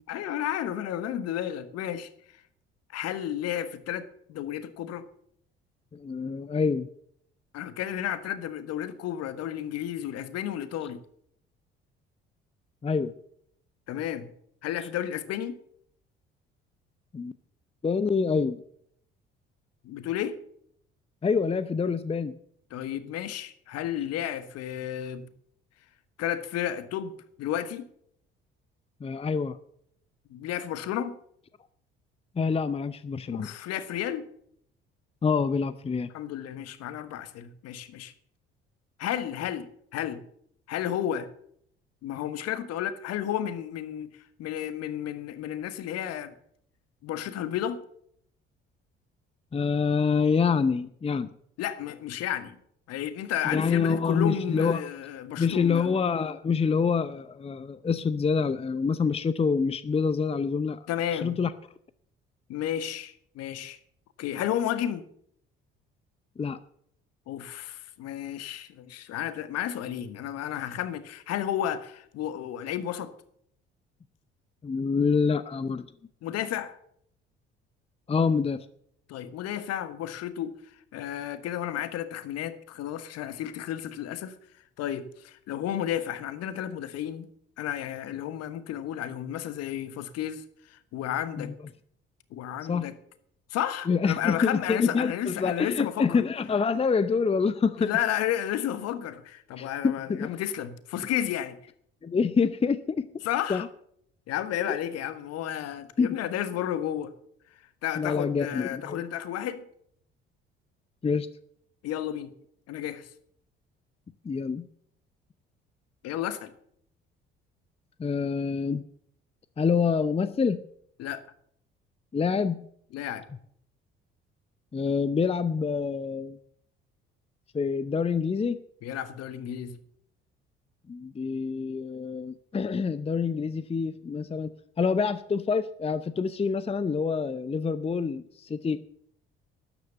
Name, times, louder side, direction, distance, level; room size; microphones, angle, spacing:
voice 1, 0.1-2.1 2.9-5.0 7.5-11.0 13.9-14.3 14.6-15.5 19.8-20.4 22.7-25.3 26.2-27.1 27.4-27.9 30.3-31.1 33.3-34.2 36.1-38.1 39.0-39.7 39.9-40.2 40.7-41.3 42.0-44.1 44.4-46.3 47.0-47.8 51.6-52.6 52.9-55.9 60.9-61.3 62.5-63.8 64.2-65.0 67.3-73.1 76.2-76.8 79.1-80.5 80.9-84.3 84.8-87.3 87.6-90.4 90.7-91.5 92.3-92.9 93.5-96.2 97.8-101.6 103.2-103.6 104.3-107.1 107.8-109.6 111.8-112.3 112.7-113.1 116.0-116.5 121.0-121.2 122.9-123.2 128.8-129.8, left 11 dB, 55° left, 1.3 m, -32 dB
voice 2, 5.9-6.9 12.8-13.1 17.1-17.3 17.8-18.6 21.2-22.3 29.0-29.6 32.4-33.5 35.2-36.1 49.5-51.3 53.4-54.8 55.4-60.9 61.1-61.5 66.4-66.6 74.6-75.9 78.1-78.7 91.4-91.5 92.7-92.9 93.9-97.9 99.6-100.3 102.0-103.1 103.5-103.7 104.7-104.8 106.0-106.2 108.0-109.0 111.0-111.3 114.2-114.7 118.0-118.8 119.6-120.6 122.1-122.6 124.7-126.4 127.5-128.6 130.9-134.5 134.8-138.8, left 5 dB, 20° left, 0.7 m, -26 dB
13.0 x 10.0 x 6.6 m
figure-of-eight pair, 50°, 30 cm